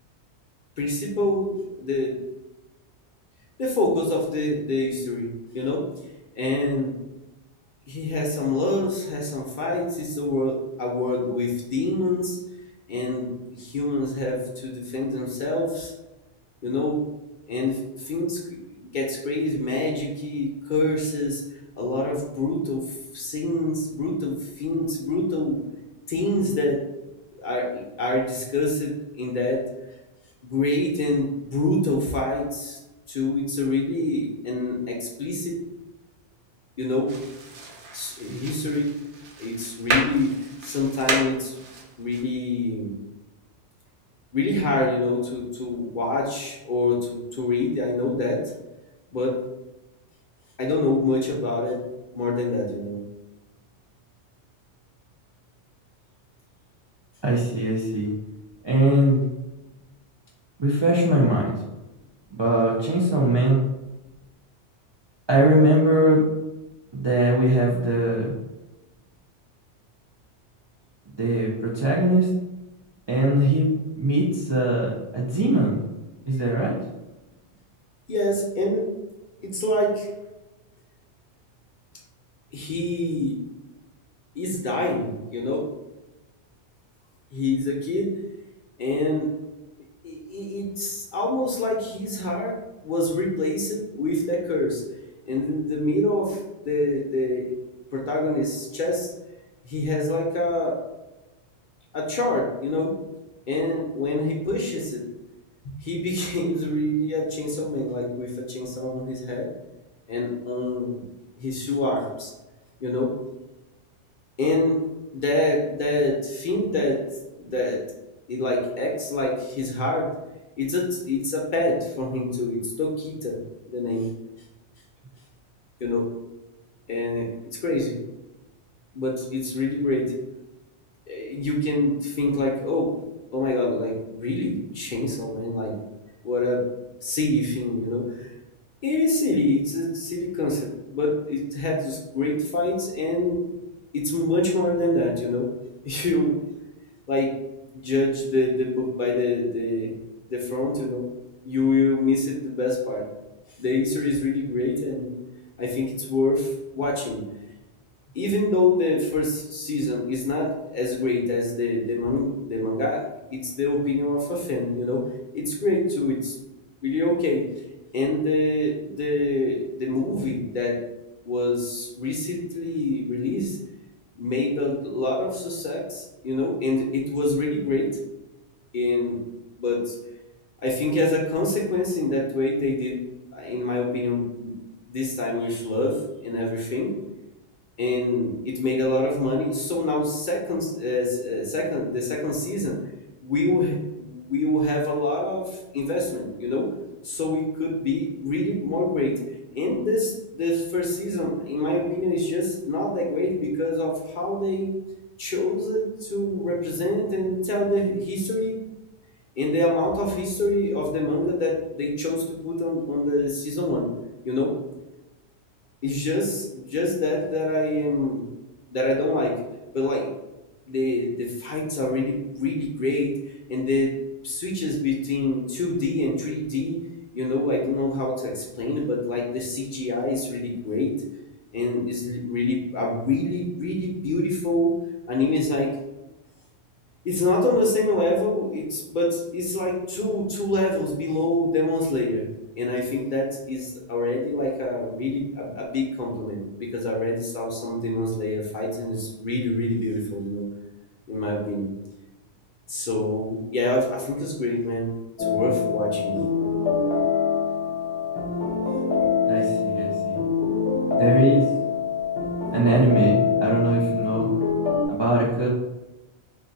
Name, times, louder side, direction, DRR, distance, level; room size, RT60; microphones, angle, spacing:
voice 1, 0.8-2.2 3.6-5.3 5.5-5.8 6.4-6.9 7.9-12.4 12.9-15.9 16.6-17.0 17.5-21.4 21.8-25.6 26.1-26.8 27.4-28.9 29.2-29.6 30.4-32.8 33.1-35.6 36.8-37.1 37.9-38.9 39.4-40.3 40.6-41.6 42.0-42.9 44.3-48.4 49.1-49.4 50.6-51.8 52.1-53.0 78.1-78.9 79.4-80.1 82.5-83.3 84.4-85.6 87.3-88.1 88.8-89.3 90.0-92.6 92.8-94.8 95.3-96.4 96.6-97.5 97.9-99.1 99.6-100.8 101.9-102.9 103.5-105.1 105.6-109.5 110.1-111.0 111.4-112.3 112.8-113.1 114.4-114.8 115.1-117.0 117.4-117.8 118.3-120.1 120.6-123.4 123.7-124.1 125.8-126.0 126.9-127.3 127.6-128.0 128.9-130.1 131.1-132.9 133.3-135.7 136.2-136.6 137.0-138.3 138.8-143.5 143.9-145.5 145.8-146.4 147.1-147.3 147.7-150.0 150.3-151.0 151.4-153.0 153.6-155.1 155.6-157.3 158.1-163.0 163.3-165.0 165.3-166.3 166.8-167.4 167.9-170.8 171.3-173.6 174.2-177.9 178.7-179.2 179.6-179.9 180.6-183.0 183.3-184.5 184.9-186.9 187.8-192.8 193.2-196.7 197.0-199.1 199.5-204.7 205.2-208.6 209.4-213.9 214.2-214.5 215.8-218.2 218.7-219.4 219.7-220.1 220.7-223.9 224.2-226.8 227.1-230.9 231.5-234.7 235.1-235.7 237.0-242.3 242.6-250.5 251.1-251.7 252.7-254.9 255.2-256.2, left 2 dB, 50° left, -2 dB, 0.7 m, -25 dB
sound 1, 37.1-42.2, right 2 dB, 80° right, 0.9 m, -31 dB
voice 2, 57.2-58.1 58.6-59.2 60.6-61.5 62.3-63.6 65.3-66.2 66.9-68.3 71.2-72.3 73.1-75.8 76.3-76.8 259.3-260.2 260.9-261.5 262.5-264.4 264.9-265.5, right 1 dB, 45° right, -5 dB, 0.3 m, -21 dB
sound 2, 255.2-264.9, left 6 dB, 85° left, 0.9 m, -24 dB
2.5 x 2.3 x 3.9 m, 1.0 s
omnidirectional pair, 1.2 m